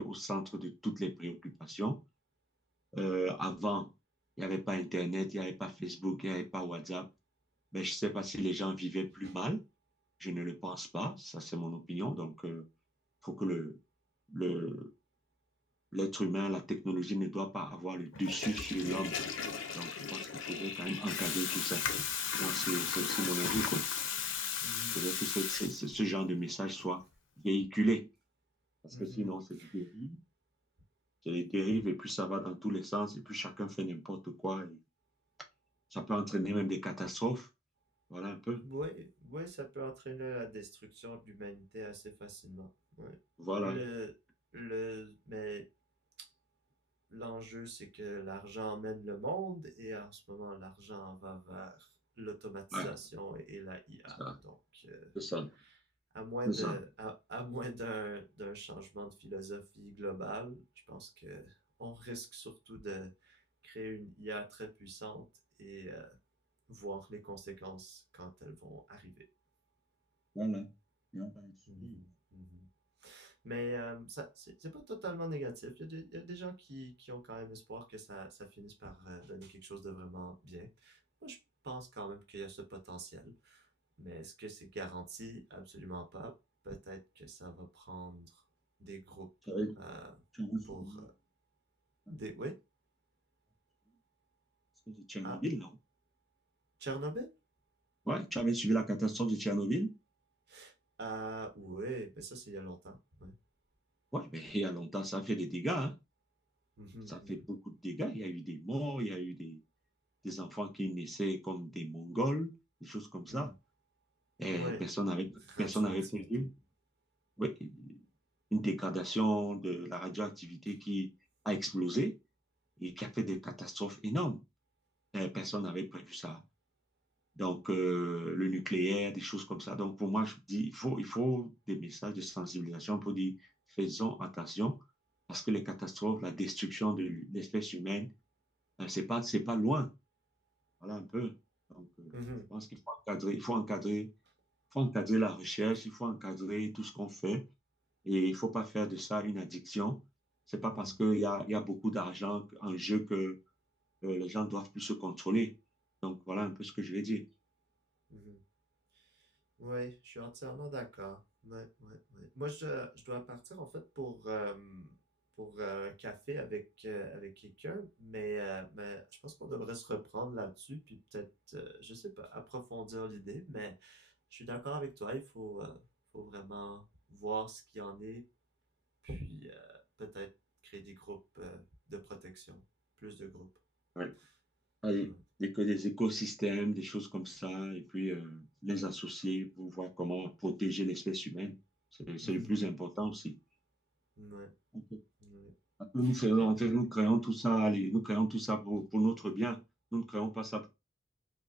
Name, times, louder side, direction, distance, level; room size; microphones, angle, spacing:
voice 1, 0.0-2.0 2.9-3.9 4.4-7.1 7.7-9.6 10.2-12.6 13.2-13.8 14.3-14.9 15.9-19.2 19.7-21.9 22.4-23.9 24.9-27.0 27.4-28.1 28.8-29.4 29.7-30.2 31.3-34.8 35.9-37.5 38.1-38.7 43.4-43.8 52.7-52.9 54.2-54.4 55.1-55.5 56.5-56.8 70.4-70.7 71.1-71.5 71.8-72.0 89.5-89.7 90.4-91.0 92.1-92.2 94.9-95.7 98.1-100.0 104.1-105.9 107.1-109.6 110.2-113.5 114.4-116.5 117.4-118.0 118.5-121.1 121.4-122.1 122.8-124.4 125.1-126.4 127.4-133.4 133.8-134.8 135.3-138.1 138.8-139.9 140.8-141.3 141.7-142.1 142.5-144.1 144.7-147.4 148.0-150.0 150.5-153.4 154.0-155.5 156.0-157.2 184.0-184.1 184.8-185.1 185.4-191.5 192.1-193.4 194.7-194.8 195.9-199.6 199.9-200.7, right 1 dB, ahead, 0.5 m, -35 dB
Water tap faucet / Toilet flush, 18.1-26.2, left 7 dB, 85° left, 0.5 m, -36 dB
voice 2, 24.6-25.0 28.9-29.3 29.6-29.7 31.7-31.8 38.6-42.7 43.0-43.2 43.6-44.1 44.5-45.6 46.2-46.3 47.1-51.8 52.2-55.1 56.1-60.6 60.9-61.5 61.8-65.2 65.6-66.2 66.7-69.2 71.7-72.7 73.0-81.4 81.6-83.7 84.0-86.3 86.6-88.4 88.8-89.3 89.8-90.1 90.7-91.1 92.1-92.6 95.2-95.4 96.8-97.3 100.5-100.7 101.0-103.4 106.8-107.4 113.3-113.5 114.5-114.8 115.5-116.2 142.1-142.5 150.7-151.0 158.1-158.4 159.6-164.9 165.4-175.8 176.1-176.8 177.1-178.2 179.0-180.3 180.6-181.6 181.9-182.6 183.0-183.5 185.0-185.2 192.2-192.5 194.2-194.5 195.2-195.5 196.4-196.7, right 2 dB, 60° right, 0.9 m, -43 dB
4.8 x 2.1 x 2.5 m
head